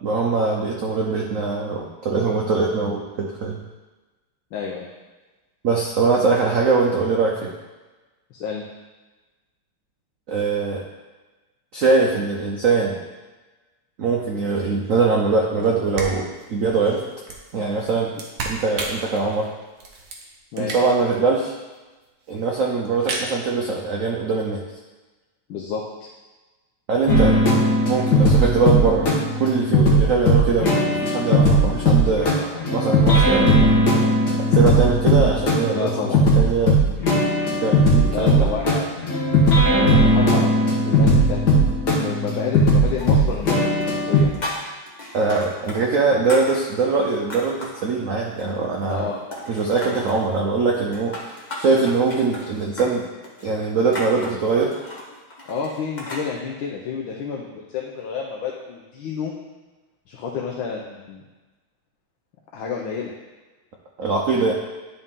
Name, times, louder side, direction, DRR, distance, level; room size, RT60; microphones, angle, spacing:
voice 1, 0.0-3.6 5.6-7.5 10.3-10.8 11.7-13.0 14.0-17.0 17.5-18.1 18.5-19.5 20.6-21.5 22.3-24.6 26.9-27.4 27.8-29.1 29.4-33.6 34.5-36.8 37.6-38.5 45.1-49.1 49.5-53.1 53.4-54.8 64.0-64.5, right 4 dB, 90° right, -1 dB, 0.7 m, -22 dB
voice 2, 4.5-4.9 8.3-8.6 20.5-20.9 25.5-26.1 35.7-36.2 38.1-38.9 39.7-41.4 42.0-44.3 48.9-49.2 55.5-59.3 60.1-61.2 62.5-63.1, left 6 dB, 75° left, -1 dB, 1.5 m, -30 dB
sound 1, 15.6-15.7 15.9-21.1 21.5-21.6 21.8-21.9 22.0-22.5 22.9-23.3, right 3 dB, 55° right, 1.2 m, -33 dB
sound 2, 27.1-44.2, equal, 55° left, 1.7 m, -18 dB
sound 3, 43.0-43.6 43.8-45.8 46.0-47.8 48.3-49.0 49.3-50.2 50.7-56.3, left 1 dB, 30° left, 0.8 m, -35 dB
10.5 x 4.1 x 3.7 m, 1.2 s
omnidirectional pair, 2.4 m